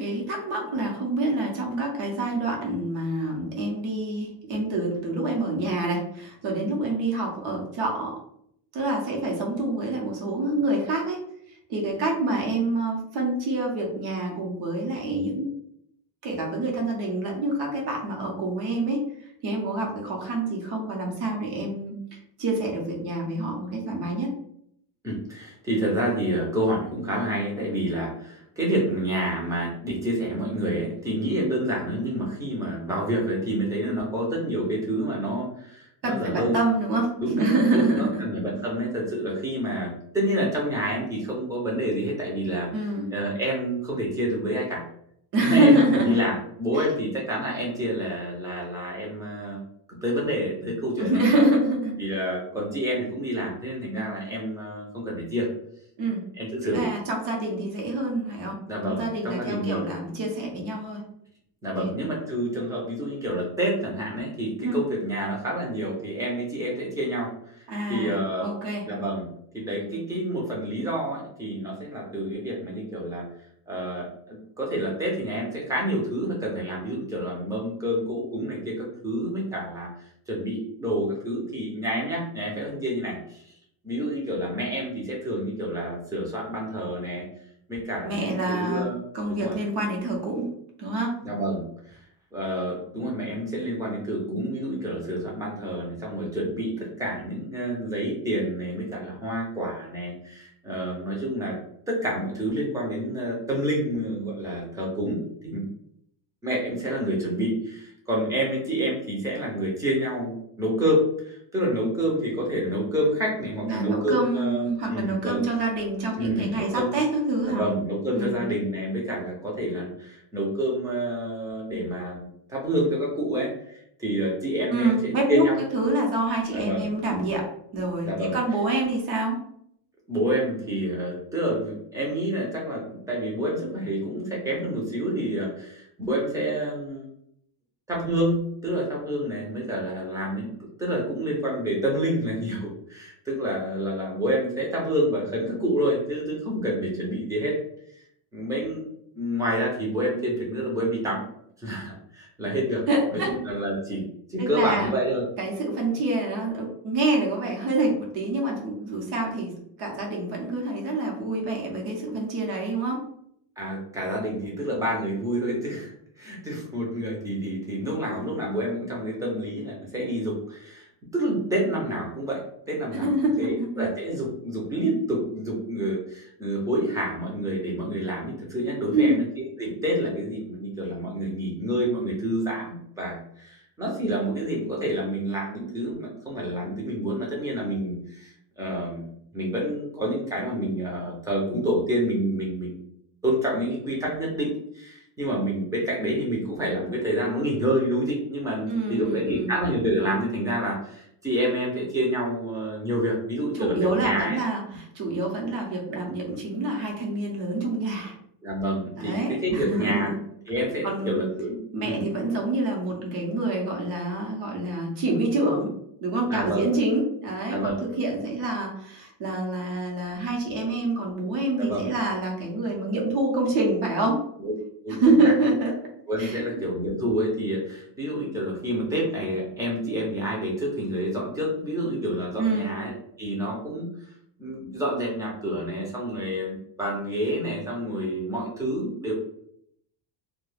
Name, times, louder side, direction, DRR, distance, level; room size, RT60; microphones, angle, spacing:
voice 1, 0.0-8.1 8.7-11.2 11.7-15.5 16.2-19.0 19.4-21.9 22.4-24.3 36.0-38.3 42.7-43.1 45.3-46.2 46.8-46.9 51.0-51.9 53.9-54.1 56.0-56.3 56.6-58.6 58.9-61.0 61.8-61.9 64.6-64.8 67.7-68.8 69.8-69.9 88.0-88.9 89.1-90.5 90.8-91.1 113.6-117.7 118.1-118.4 124.7-125.4 125.7-127.5 127.7-129.4 152.9-153.3 154.4-154.9 155.4-163.0 173.0-173.9 178.9-179.2 198.7-199.5 203.5-208.1 209.0-210.2 210.8-211.2 211.7-215.7 216.0-224.2 224.9-225.7 226.2-226.4 232.4-232.7, right 2 dB, 50° right, 0 dB, 0.9 m, -26 dB
voice 2, 25.0-36.6 37.2-42.7 43.1-44.8 45.4-49.6 49.9-51.2 52.0-55.5 56.4-56.9 58.7-59.9 61.6-68.5 68.8-69.3 69.5-73.3 73.7-79.9 80.3-83.5 83.8-87.2 87.7-89.0 89.3-89.6 91.2-92.0 92.3-101.6 101.9-105.2 105.4-105.6 106.4-115.4 116.2-116.9 117.5-125.9 126.5-126.9 128.0-128.3 130.1-137.0 137.9-147.6 148.3-148.8 149.1-151.2 151.6-152.8 153.1-155.2 163.6-170.9 171.1-179.2 179.6-192.8 193.2-204.4 208.4-210.1 210.5-211.6 211.8-212.0 216.3-216.7 217.5-217.8 221.6-221.9 224.4-224.5 224.8-225.3 226.1-232.9 233.2-233.9 234.4-239.1, right 1 dB, 5° right, -3 dB, 0.6 m, -28 dB
2.3 x 2.3 x 3.2 m, 0.69 s
cardioid pair, 160°, 48 cm